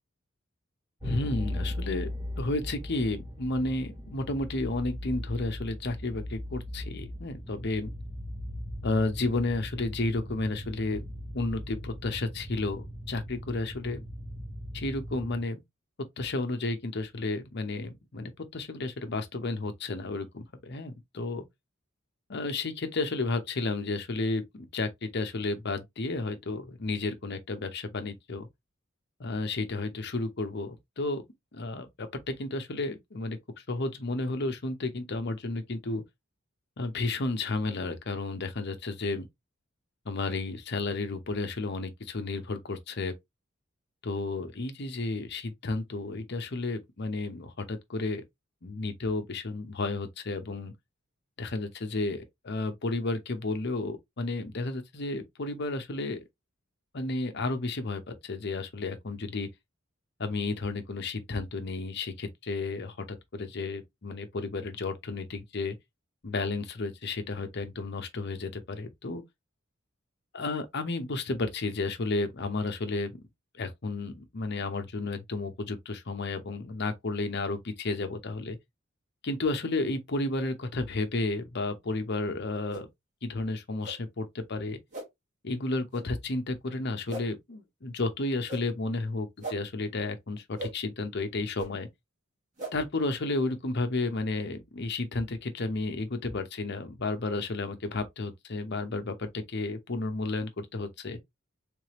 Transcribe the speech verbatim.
হুম, আসলে হয়েছে কি মানে মোটামুটি অনেকদিন ধরে আসলে চাকরি-বাকরি করছি। হ্যাঁ? তবে আ জীবনে আসলে যেই রকমের আসলে উন্নতির প্রত্যাশা ছিল, চাকরি করে আসলে সেইরকম মানে প্রত্যাশা অনুযায়ী কিন্তু আসলে মানে, মানে প্রত্যাশাগুলো আসলে বাস্তবায়ন হচ্ছে না ওরকমভাবে। হ্যাঁ? তো আ সেই ক্ষেত্রে আসলে ভাবছিলাম যে আসলে চাকরিটা আসলে বাদ দিয়ে হয়তো নিজের কোনো একটা ব্যবসা-বাণিজ্য আ সেইটা হয়তো শুরু করব। তো আ ব্যাপারটা কিন্তু আসলে মানে খুব সহজ মনে হলেও শুনতে কিন্তু আমার জন্য কিন্তু আ ভীষণ ঝামেলার। কারণ দেখা যাচ্ছে যে আমার এই সেলারির উপরে আসলে অনেক কিছু নির্ভর করছে। তো এই যে, যে সিদ্ধান্ত এটা আসলে মানে হঠাৎ করে নিতেও ভীষণ ভয় হচ্ছে এবং দেখা যাচ্ছে যে আ পরিবারকে বললেও মানে দেখা যাচ্ছে যে পরিবার আসলে মানে আরো বেশি ভয় পাচ্ছে যে আসলে এখন যদি আমি এই ধরনের কোনো সিদ্ধান্ত নেই, সেক্ষেত্রে হঠাৎ করে যে মানে পরিবারের যে অর্থনৈতিক যে ব্যালেন্স রয়েছে সেটা হয়তো একদম নষ্ট হয়ে যেতে পারে। তো আ আমি বুঝতে পারছি যে আসলে আমার আসলে এখন মানে আমার জন্য একদম উপযুক্ত সময় এবং না করলেই না আরো পিছিয়ে যাবো তাহলে। কিন্তু আসলে এই পরিবারের কথা ভেবে বা পরিবার আ কি ধরনের সমস্যায় পড়তে পারে এগুলোর কথা চিন্তা করে না আসলে যতই আসলে মনে হোক যে আসলে এটা এখন সঠিক সিদ্ধান্ত, এটাই সময়। তারপরও আসলে ঐরকমভাবে মানে এই সিদ্ধান্তের ক্ষেত্রে আমি এগোতে পারছি না। বারবার আসলে আমাকে ভাবতে হচ্ছে, বারবার ব্যাপারটাকে পুনর্মূল্যায়ন করতে হচ্ছে।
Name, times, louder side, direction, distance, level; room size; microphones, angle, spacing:
voice 1, 1.0-2.1 2.4-7.9 8.8-14.1 14.7-15.6 16.2-21.4 22.3-28.5 29.2-31.2 31.5-33.4 33.7-36.0 36.8-39.3 40.0-43.1 44.0-48.2 48.6-50.7 51.4-56.2 56.9-59.5 60.2-65.7 66.2-69.2 70.3-73.2 73.5-78.6 79.2-82.9 83.2-84.8 85.4-91.9 92.7-101.2, left 2 dB, 55° left, 0.8 m, -32 dB
sound 1, 1.0-15.4, left 1 dB, 15° right, 0.6 m, -38 dB
sound 2, 82.7-82.8 83.8-84.0 84.9-85.1 85.9-86.0 87.1-87.2 88.4-88.6 89.4-89.6 90.6-90.7 91.6-91.7 92.6-92.7, right 2 dB, 35° right, 1.5 m, -37 dB
3.4 x 3.3 x 2.9 m
head